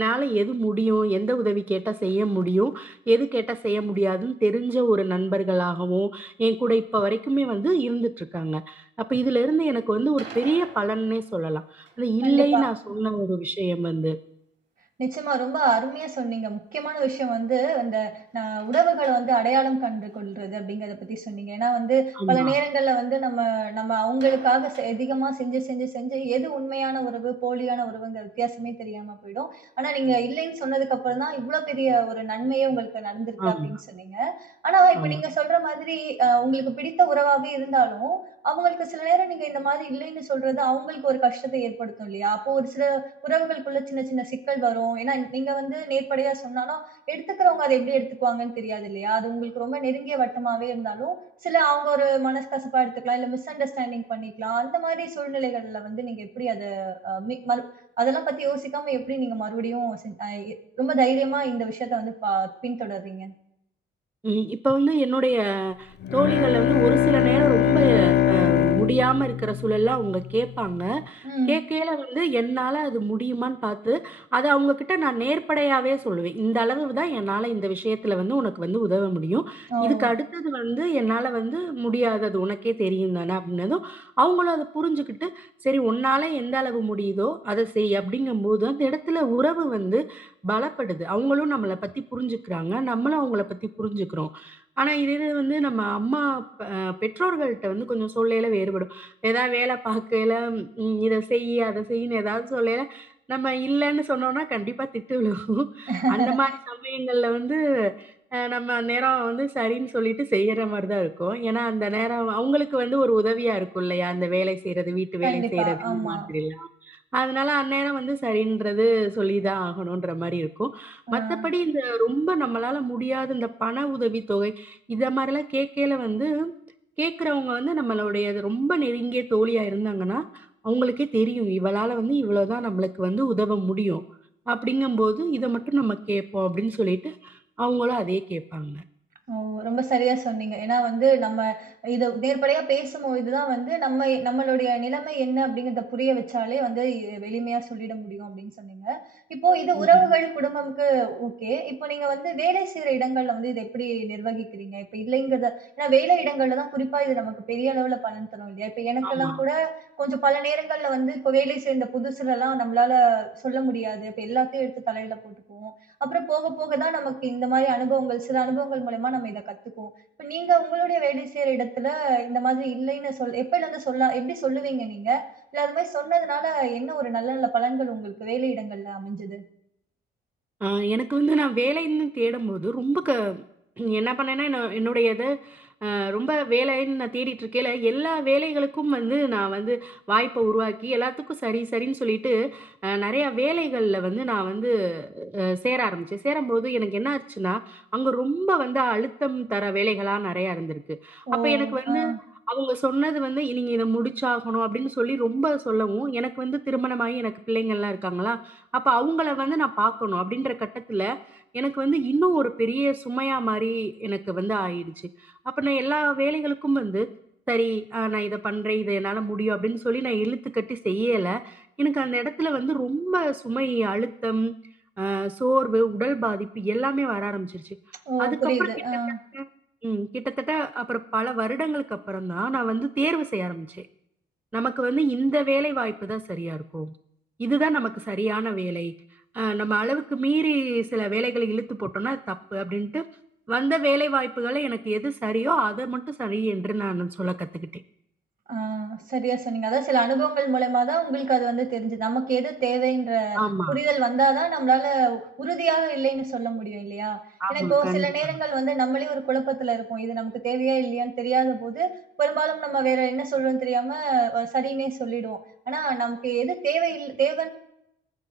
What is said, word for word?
என்னால எது முடியும், எந்த உதவி கேட்டா செய்ய முடியும், எது கேட்டா செய்ய முடியாதுன்னு தெரிஞ்ச ஒரு நண்பர்களாகவும், என் கூட இப்ப வரைக்குமே வந்து இருந்துட்டுருக்காங்க. அப்ப இதுலருந்து எனக்கு வந்து ஒரு பெரிய பலன்னே சொல்லலாம். அது கண்டிப்பா. இல்லைன்னு நான் சொன்ன ஒரு விஷயம் வந்து. நிச்சயமா ரொம்ப அருமையா சொன்னீங்க. முக்கியமான விஷயம் வந்து, அந்த ந உறவுகள வந்து அடையாளம் கண்டு கொள்றது அப்படிங்கிறத பத்தி சொன்னீங்க. ஏன்னா வந்து பல ஆமா. நேரங்கள்ல வந்து நம்ம நம்ம அவங்களுக்காக செ அதிகமா செஞ்சு, செஞ்சு, செஞ்சு எது உண்மையான உறவு, போலியான உறவுங்கிற வித்தியாசமே தெரியாம போயிடும். ஆனா நீங்க இல்லைன்னு சொன்னதுக்கு அப்புறம் தான் இவ்ளோ பெரிய ஒரு நன்மையே உங்களுக்கு நடந்திருக்கு ஆமா, அப்படின்னு சொன்னீங்க. ஆனா இப்ப ஆமா. நீங்க சொல்ற மாதிரி அ உங்களுக்கு பிடித்த உறவாவே இருந்தாலும், அவங்களுக்கு சில நேரம் நீங்க இந்த மாதிரி இல்லைன்னு சொல்றது அவங்களுக்கு ஒரு கஷ்டத்த ஏற்படுத்தும் இல்லையா? அப்போ ஒரு சில உறவுகளுக்குள்ள சின்ன சின்ன சிக்கல் வரும். ஏன்னா நீங்க வந்து நேர்படையா சொன்னாலும், எடுத்துக்கிறவங்க அத எப்படி எடுத்துக்குவாங்கன்னு தெரியாது இல்லையா? அது உங்களுக்கு ரொம்ப நெருங்கிய வட்டமாவே இருந்தாலும், சில அவங்க ஒரு மனஸ்கசப்பா எடுத்துக்கலாம். இல்ல மிஸ் அண்டர்ஸ்டாண்டிங் பண்ணிக்கலாம். அந்த மாரி சூழ்நிலைகள்ல வந்து நீங்க எப்படி அத அ மி மறு அதெல்லாம் பத்தி யோசிக்காம எப்படி நீங்க மறுபடியும் செஞ் அ எ ரொம்ப தைரியமா இந்த விஷயத்த வந்து ப பின்தொடர்றீங்க? ம். இப்ப வந்து என்னுடைய தோழிகள்ல வந்து ஒரு சில நேரம் ரொம்ப அ முடியாம இருக்கிற சூழல்ல அவங்க கேட்பாங்க. ம். கேட்கையில வந்து என்னால அது முடியுமான்னு பார்த்து, அத அவங்க கிட்ட நான் நேர்படையாவே சொல்லுவேன். இந்த அளவு தான் என்னால இந்த விஷயத்துல வந்து உனக்கு வந்து உதவ முடியும். ஓ! இதுக்கு அடுத்தது வந்து என்னால வந்து முடியாது. அது உனக்கே தெரியும் தானே அப்டின்னதும், அவங்களும் அத புரிஞ்சுகிட்டு, சரி உன்னால எந்த அளவு முடியுதோ அத செய் அப்படிங்கும்போது, அந்த இடத்துல உறவு வந்து பலப்படுது. அவங்களும் நம்மள பத்தி புரிஞ்சுக்கிறாங்க. நம்மளும் அவங்கள பத்தி புரிஞ்சுக்கிறோம். ஆனா இதே இது வந்து நம்ம அம்மா ப பெற்றோர்கள்ட்ட வந்து கொஞ்சம் சொல்லையில வேறுபடும். ஏதாவது வேல பார்க்கையில, ம் இத செய், அத செய்ன்னு ஏதாவது சொல்லையில, நம்ம இல்லன்னு சொன்னோம்னா கண்டிப்பா திட்டு விழுகும். அந்த மாரி சமயங்கள்ல வந்து அ நம்ம அந்நேரம் வந்து சரின்னு சொல்லிட்டு செய்யற மாரி தான் இருக்கும். ஏன்னா, அந்த நேரம் அவங்களுக்கு வந்து ஒரு உதவியா இருக்கும் இல்லையா? அந்த வேலை செய்றது, வீட்டு வேலை கண்டிப்பா. செய்றது இந்த ஆமா. மாதிரிலாம். அதனால அந்நேரம் வந்து சரின்றது சொல்லி தான் ஆகணுன்ற மாரி இருக்கும். ஆ. மத்தபடி இந்த ரொம்ப நம்மளால முடியாத இந்த பண உதவி தொகை, இத மாரிலாம் கேட்கையில வந்து, கேட்கிறவங்க வந்து நம்மளுடைய ரொம்ப நெருங்கிய தோழியா இருந்தாங்கன்னா, அவங்களுக்கே தெரியும். இவளால வந்து இவ்வளோதான் நம்மளுக்கு வந்து உதவ முடியும். அப்படிங்கும்போது, இத மட்டும் நம்ம கேட்போம் அப்படின்னு சொல்லிட்டு, அவங்களும் அதே கேட்பாங்க. ஓ! ரொம்ப சரியா சொன்னீங்க. ஏன்னா வந்து நம்ம இத நேர்படையா பேசும்பொழுது தான் வந்து நம்ம நம்மளுடைய நிலைமை என்ன அப்படிங்கிறத புரிய வச்சாலே வந்து எ எளிமையா சொல்லிட முடியும் அப்படின்னு சொன்னீங்க. இப்போ இது ம். உறவுகள், குடும்பம்க்கு ஓகே. இப்போ நீங்க வந்து வேலை செய்ற இடங்கள்ல வந்து இத எப்படி நிர்வகிக்கிறீங்க? இப்ப இல்லைங்கிறத ஏன்னா வேலை இடங்கள்ல தான் குறிப்பா இது நமக்கு பெரிய அளவுல பலன் தரும் இல்லையா? இப்ப ஆமா. எனக்கெல்லாம் கூட கொஞ்சம் பல நேரங்கள்ல வந்து இப்போ வேலை சேர்ந்த புதுசுலலாம் நம்மளால சொல்ல முடியாது. இப்ப எல்லாத்தையும் எடுத்து தலையில போட்டுக்குவோம். அப்புறம் போக போக தான் நமக்கு இந்த மாரி அனுபவங்கள், சில அனுபவங்கள் மூலியமா நம்ம இத கத்துக்குவோம். இப்ப நீங்க உங்களுடைய வேலை செய்ற இடத்துல இந்த மாதிரி இல்லைன்னு சொல் எப்பயிலருந்து சொல்ல எப்படி சொல்லுவீங்க நீங்க? இல்ல அது மாரி சொன்னதுனால என்ன ஒரு நல்ல நல்ல பலன்கள் உங்களுக்கு வேலை இடங்கள்ல அமைஞ்சது? ஆ எனக்கு வந்து நான் வேலைன்னு தேடும்போது ரொம்ப க என்ன பண்ணேன்னா, என்ன என்னுடைய இத அ ரொம்ப வேலைன்னு நான் தேடிட்டு இருக்கையில, எல்லா வேலைகளுக்கும் வந்து நான் வந்து வாய்ப்ப உருவாக்கி, எல்லாத்துக்கும் சரி, சரின்னு சொல்லிட்டு, அ நெறைய வேலைகள்ல வந்து நான் வந்து அ சேர ஆரம்பிச்சேன். சேரும்போது எனக்கு என்ன ஆச்சுன்னா, அங்க ரொம்ப வந்து அழுத்தம் தர வேலைகளா நெறையா இருந்திருக்கு. ஓ! அப்ப எனக்கு ஆ. வந்து அவங்க சொன்னது வந்து, "நீங்க இத முடிச்சாகணும்" அப்படின்னு சொல்லி ரொம்ப சொல்லவும், எனக்கு வந்து திருமணமாகி எனக்கு பிள்ளைங்கலாம் இருக்காங்களா, அப்ப அவங்கள வந்து நான் பார்க்கணும் அப்படின்ற கட்டத்துல, எனக்கு வந்து இன்னும் ஒரு பெரிய சுமையா மாரி எனக்கு வந்து ஆயிடுச்சு. அப்ப நான் எல்லா வேலைகளுக்கும் வந்து, சரி அ நான் இத பண்றேன், இத என்னால முடியும் அப்படின்னு சொல்லி நான் இழுத்து கட்டி செய்யல. எனக்கு அந்த இடத்துல வந்து ரொம்ப சுமை, அழுத்தம், அ சோர்வு, உடல் பாதிப்பு எல்லாமே வர ஆரம்பிச்சுருச்சு. ஓ! புரியுது. அதுக்கப்புறம் ஆ. கிட்டத்தட்ட ம் கிட்டத்தட்ட அப்புறம் பல வருடங்களுக்கு அப்புறம் தான் நான் வந்து தேர்வு செய்ய ஆரம்பிச்சேன். நமக்கு வந்து இந்த வேலை வாய்ப்பு தான் சரியா இருக்கும். இதுதான் நமக்கு சரியான வேலை. அ நம்ம அளவுக்கு மீறி சில வேலைகள இழுத்து போட்டோம்னா, அது தப்பு அப்டின்ட்டு, வந்த வேலை வாய்ப்புகள எனக்கு எது சரியோ, அத மட்டும் சரி என்று நான் சொல்ல கத்துக்கிட்டேன். ஆ சரியா சொன்னீங்க. அதான் சில அனுபவங்கள் மூலியமா தான் உங்களுக்கு அது வந்து தெரிஞ்சது. நமக்கு எது தேவைன்ற ஆமா, புரிதல் வந்தா தான் நம்மளால உறுதியாக இல்லைன்னு சொல்ல முடியும் இல்லையா? ஏன்னா ஆமா. இப்போ சில கண்டிப்பா. நேரங்கள் வந்து நம்மளே ஒரு குழப்பத்துல இருப்போம். இது நமக்கு தேவையா இல்லையான்னு தெரியாதபோது, பெரும்பாலும் நம்ம வேற என்ன சொல்றோம்ன்னு தெரியாம அ சரின்னே சொல்லிடுவோம். ஆனா நமக்கு எது தேவை இல் தேவ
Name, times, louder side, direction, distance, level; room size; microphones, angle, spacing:
voice 1, 0.0-14.2 22.2-22.5 33.4-33.7 35.0-35.2 64.2-126.5 127.0-134.0 134.5-138.8 149.8-149.9 159.0-159.4 180.6-183.4 183.8-202.2 202.5-214.9 215.2-217.1 217.5-224.6 225.0-227.8 228.2-228.7 229.3-229.5 229.8-233.9 234.5-236.9 237.4-238.9 239.3-243.1 243.5-247.8 253.3-253.8 257.4-258.1, right 2 dB, 10° right, 0.4 m, -25 dB
sound 1, 10.0-12.2 18.6-19.9 20.1-20.2 20.6-20.7 24.2-25.5, right 5 dB, 60° right, 2.7 m, -44 dB
voice 2, 12.2-12.7 15.0-34.4 34.6-51.2 51.4-57.7 58.0-63.3 71.2-71.6 79.7-80.1 105.9-106.4 115.2-116.3 121.1-121.5 139.3-149.0 149.3-165.7 166.0-169.9 170.2-179.4 201.3-202.2 228.1-229.2 248.5-253.4 253.7-257.2 257.5-261.9 262.2-267.5, right 6 dB, 45° right, 1.1 m, -25 dB
Bowed string instrument, 66.0-70.6, left 11 dB, 60° left, 0.4 m, -21 dB
19.0 x 7.6 x 3.9 m
cardioid pair, 90°, 20 cm